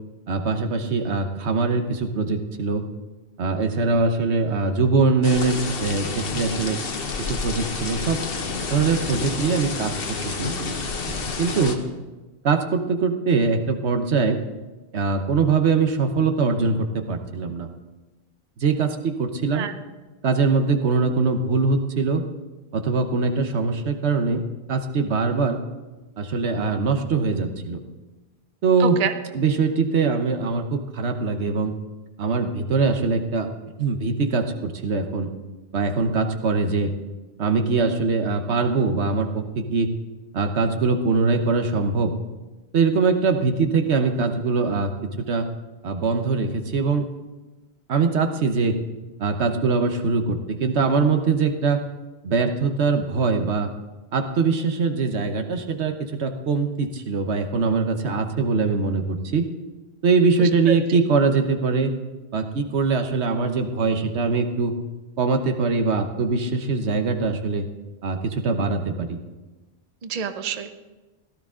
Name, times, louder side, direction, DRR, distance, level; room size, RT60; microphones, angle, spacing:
voice 1, 0.3-2.8 3.4-6.8 7.2-8.2 8.7-10.7 11.1-11.8 12.4-14.4 14.9-17.7 18.6-19.6 20.2-22.2 22.7-24.4 24.7-25.6 26.2-27.8 28.6-29.0 29.3-31.7 32.2-33.5 33.8-35.3 35.7-36.9 37.4-39.9 40.3-42.1 42.7-44.9 45.3-45.5 45.8-47.1 47.9-48.8 49.2-51.8 52.2-53.7 54.1-59.5 60.0-61.9 62.3-64.7 65.2-67.7 68.0-69.2, right 4 dB, 80° right, 6 dB, 1.3 m, -22 dB
sound 1, 5.2-11.8, left 4 dB, 60° left, 1.2 m, -29 dB
voice 2, 28.8-29.1 60.4-60.8 70.0-70.7, right 8 dB, 40° right, 9 dB, 0.7 m, -27 dB
16.5 x 12.5 x 3.7 m, 1.2 s
omnidirectional pair, 1.1 m